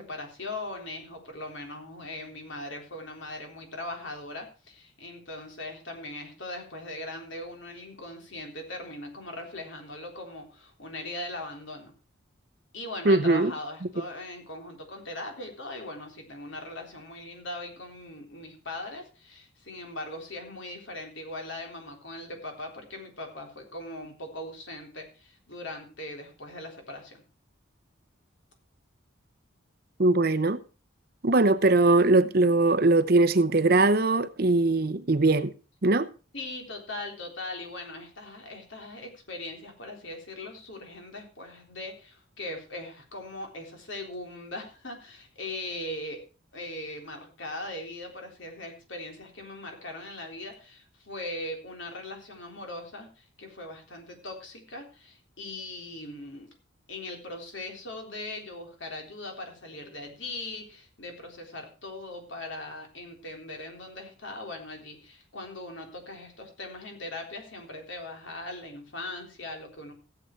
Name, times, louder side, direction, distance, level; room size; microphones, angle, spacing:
voice 1, 0.0-11.9 12.7-27.2 36.3-46.2 46.5-56.5 56.9-69.9, left 2 dB, 65° left, 3.8 m, -40 dB
voice 2, 13.0-13.5 30.0-30.6 31.2-35.5 35.8-36.1, right 2 dB, 45° right, 0.8 m, -21 dB
16.5 x 7.9 x 4.6 m
head